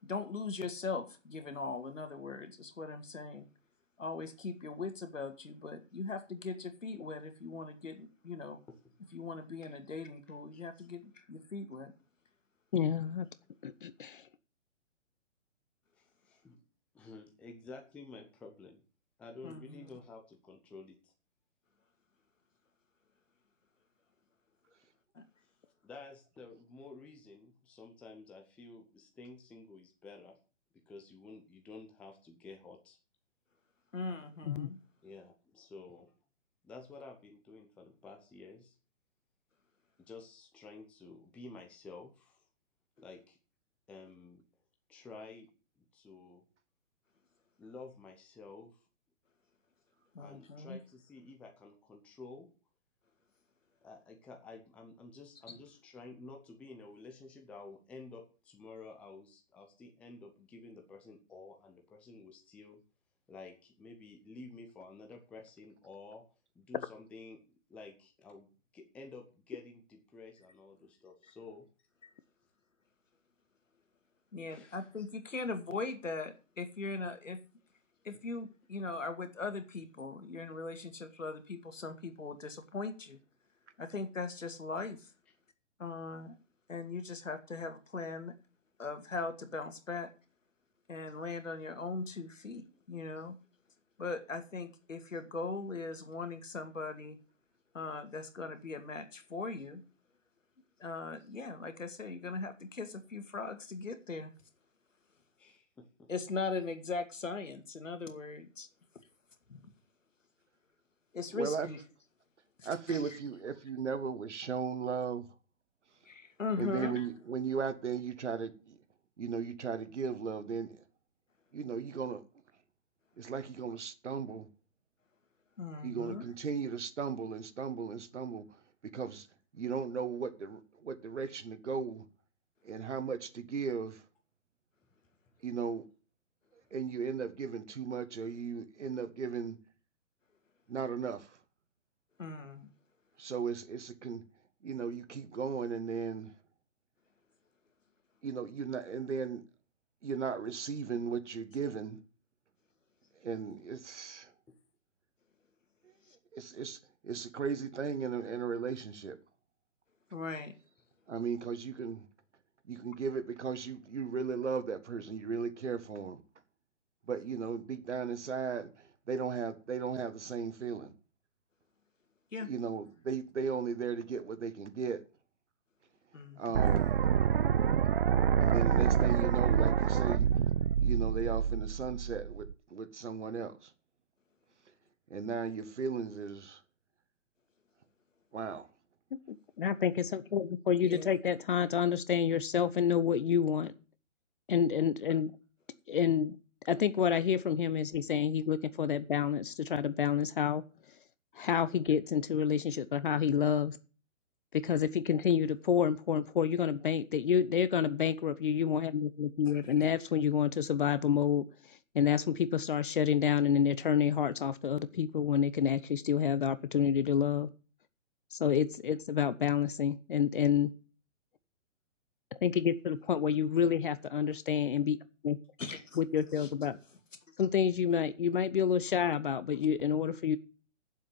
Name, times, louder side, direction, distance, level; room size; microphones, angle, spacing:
voice 1, 0.0-3.5 4.0-8.6 9.1-11.9 19.4-19.9 25.1-25.2 33.9-34.8 50.1-50.8 55.5-55.6 72.0-72.1 74.3-77.4 78.0-83.2 83.8-85.1 85.8-86.3 86.7-88.3 88.8-90.1 90.9-93.4 94.0-97.2 97.7-99.8 100.8-104.3 106.1-108.7 111.1-111.8 112.6-113.2 116.0-117.1 125.6-126.3 142.2-142.7 156.1-156.2 160.1-160.5 172.3-172.5 176.1-176.8 190.8-191.1 209.5-209.9 225.6-226.0 226.3-226.5, left 4 dB, 75° left, 2.4 m, -40 dB
voice 2, 12.7-13.3 13.6-14.2 34.4-34.7 189.3-193.7 194.5-195.3 195.9-196.4 196.6-200.6 201.4-203.8 204.5-211.4 211.9-217.5 218.3-220.7 222.4-225.0 225.2-225.4 226.0-226.8 227.4-230.4, left 8 dB, 40° left, 0.8 m, -29 dB
voice 3, 16.0-16.6 16.9-18.8 19.2-21.1 25.8-30.4 30.7-33.0 35.0-36.1 36.6-38.8 40.0-42.4 43.0-43.4 43.9-44.4 44.9-45.5 45.8-46.4 47.6-48.8 50.2-52.5 53.8-62.8 63.3-66.2 66.5-67.4 67.7-71.6 74.5-74.8 105.4-106.1 154.5-154.6, left 3 dB, 5° left, 0.6 m, -52 dB
voice 4, 111.3-111.7 112.6-115.2 116.6-118.8 119.2-120.8 121.5-122.2 123.2-124.5 125.8-128.4 128.8-129.3 129.5-132.0 132.6-134.0 135.4-135.8 136.7-139.6 140.7-141.4 143.2-144.2 144.6-146.3 148.2-149.4 150.0-152.0 153.2-154.3 156.3-156.8 157.0-159.1 161.1-162.0 162.7-166.2 167.1-168.7 169.1-170.9 172.4-175.0 176.4-177.0 178.4-180.3 180.8-183.7 185.1-186.6 188.3-188.7, right 6 dB, 65° right, 1.6 m, -36 dB
sound 1, 176.5-182.5, right 8 dB, 50° right, 0.5 m, -27 dB
8.5 x 7.5 x 8.8 m
figure-of-eight pair, 135°, 38 cm